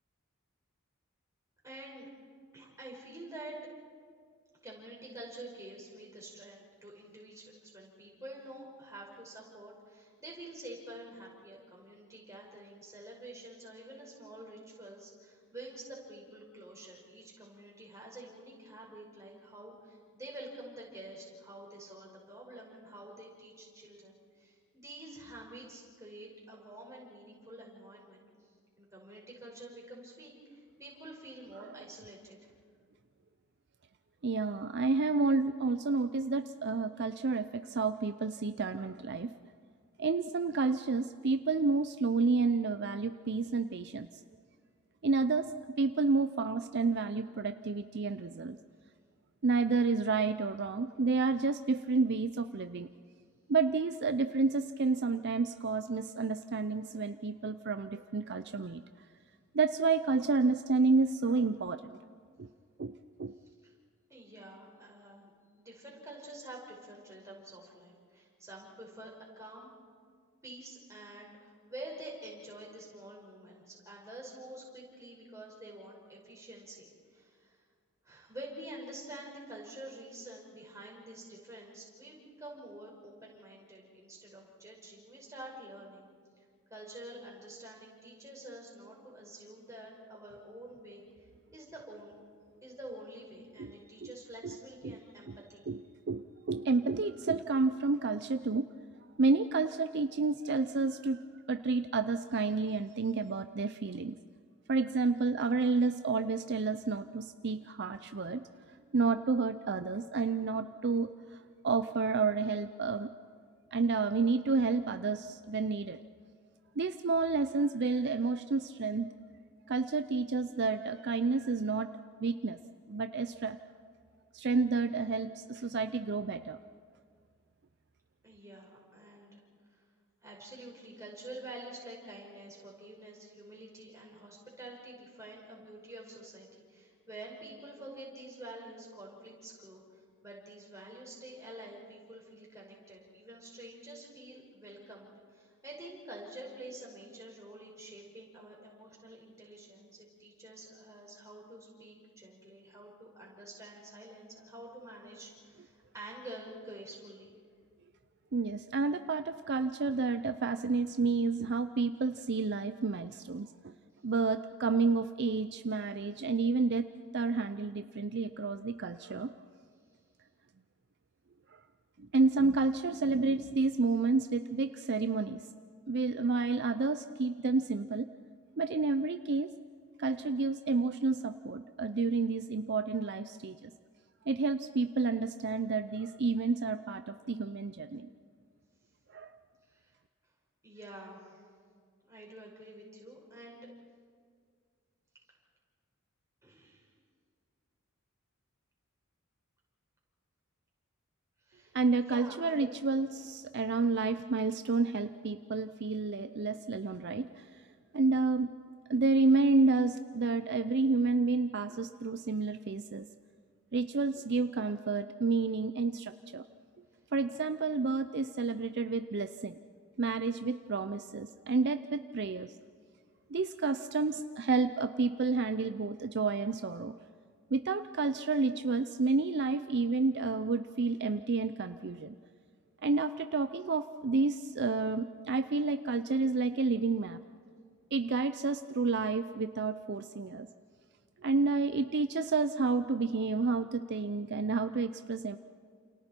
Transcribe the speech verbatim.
And I feel that community culture gives me the strength to individuals. When people know have to support, they feel safer and happier. Community gatherings, celebrations, or even a small rituals brings the people closer. Each community has a unique habit, like how they welcome the guest, how they solve the problem, and how they teach children. These habits create a warm and meaningful environment. When community culture becomes weak, people feel more isolated. Yeah, I have al- also noticed that uh, culture affects how people see time and life. In some cultures, people move slowly and uh, value peace and patience. In others, people move fast and value productivity and results. Neither is right or wrong, they are just different ways of living. But these uh, differences can sometimes cause misunderstandings when people from different culture meet. That's why culture understanding is so important. Yeah, um, different cultures have different rhythms of life. Some prefer a calm peace and where they enjoy the small moments. Others move quickly because they want efficiency. When we understand the cultural reason behind this difference, we become more open minded. Instead of judging, we start learning. Cultural understanding teaches us not to assume that our own way is the own is the only way, and it teaches flexibility and empathy. Empathy itself comes from culture too. Many cultural teachings tells us to uh, treat others kindly and think about their feelings. For example, our elders always tell us not to speak harsh words, not to hurt others, and not to offer or help. Um, and uh, we need to help others when needed. These small lessons build emotional strength. Culture teaches that uh, kindness is not weakness, but a strength, strength that helps society grow better. Yeah, and absolutely. Cultural values like kindness, forgiveness, humility, and hospitality define a beauty of society. When people forget these values, conflicts grow. But these values stay alive, people feel connected, even strangers feel welcomed. I think culture plays a major role in shaping our emotional intelligence. It teaches us how to speak gently, how to understand silence, and how to manage anger gracefully. Yes, another part of culture that fascinates me is how people see life milestones. Birth, coming of age, marriage, and even death are handled differently across the culture. And some culture celebrates these moments with big ceremonies, while while others keep them simple. But in every case, culture gives emotional support uh, during these important life stages. It helps people understand that these events are part of the human journey. Yeah, I do agree with you. And And the yeah, cultural rituals around life milestone help people feel le- less alone, right? And um, they remind us that every human being passes through similar phases. Rituals give comfort, meaning, and structure. For example, birth is celebrated with blessing, marriage with promises, and death with prayers. These customs help a people handle both joy and sorrow. Without cultural rituals, many life event uh, would feel empty and confusion. And after talking of this, uh, I feel like culture is like a living map. It guides us through life without forcing us. And uh, it teaches us how to behave, how to think, and how to express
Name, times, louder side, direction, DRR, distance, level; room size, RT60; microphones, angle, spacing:
voice 1, 1.6-2.1 2.5-3.6 4.6-28.2 28.8-32.5 63.6-63.7 64.1-65.3 65.6-69.7 70.4-77.6 78.0-86.1 86.4-86.5 86.7-92.1 92.6-95.7 128.2-129.4 129.8-129.9 130.2-157.3 189.7-189.9 190.6-191.4 192.1-193.6 196.4-196.9 201.4-202.7, right 1 dB, 15° right, -2 dB, 5.6 m, -48 dB
voice 2, 34.2-39.3 40.0-44.1 45.0-45.5 45.8-48.6 49.4-52.9 53.5-58.8 59.5-62.0 62.4-62.5 62.8-63.3 93.6-93.7 94.4-94.6 94.8-95.0 95.7-95.8 96.1-98.7 99.2-101.2 101.5-104.2 104.7-108.4 108.9-111.1 111.6-113.1 113.7-116.0 116.8-119.1 119.7-121.9 122.2-122.6 122.9-123.6 124.3-126.6 158.3-163.7 164.0-166.9 167.1-169.3 172.1-175.4 175.9-178.1 178.6-179.5 180.0-183.7 184.3-188.1 189.1-189.3 201.7-207.5 207.9-208.5 208.9-213.1 213.7-216.4 217.1-219.5 220.0-222.6 223.3-226.9 227.5-232.2 232.8-237.2 237.9-240.5 241.2-245.4, right 4 dB, 55° right, 10 dB, 0.5 m, -30 dB
29.5 x 28.5 x 4.5 m, 2.1 s
head